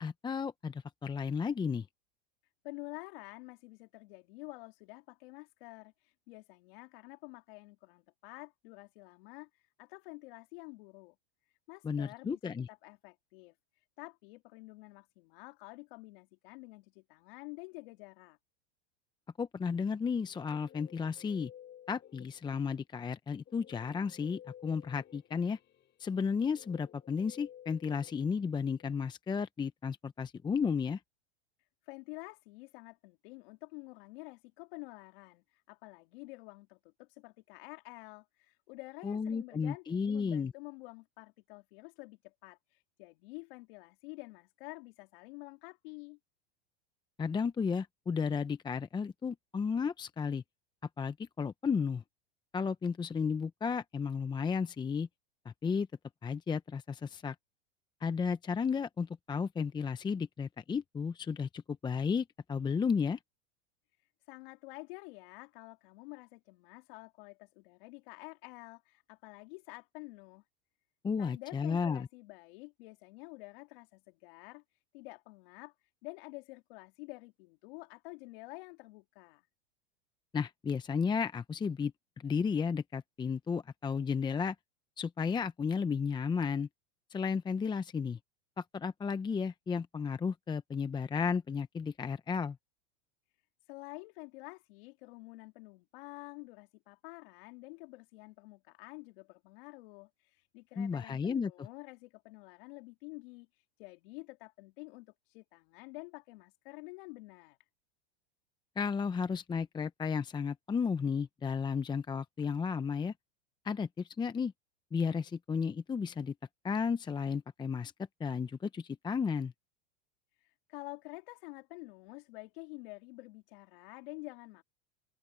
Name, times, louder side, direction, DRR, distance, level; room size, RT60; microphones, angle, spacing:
voice 1, 0.0-1.9 11.8-12.7 19.4-21.5 21.9-25.6 26.0-31.0 39.0-40.5 47.2-50.4 51.0-52.0 52.5-55.1 55.4-55.9 56.2-57.3 58.0-63.2 71.0-72.1 80.3-84.6 85.0-86.7 87.1-88.2 88.6-92.6 100.8-101.7 108.8-113.1 113.6-114.5 114.9-116.3 116.6-117.9 118.2-119.5, left 6 dB, 15° left, 0.8 m, -33 dB
voice 2, 2.6-11.1 11.5-18.4 31.8-46.2 64.0-70.4 71.2-79.5 93.6-107.6 120.3-124.6, left 27 dB, 60° left, 2.7 m, -49 dB
Guitar, 20.2-22.7 23.5-28.9, left 10 dB, 35° left, 5.4 m, -55 dB
open air
supercardioid pair, 120°, 31 cm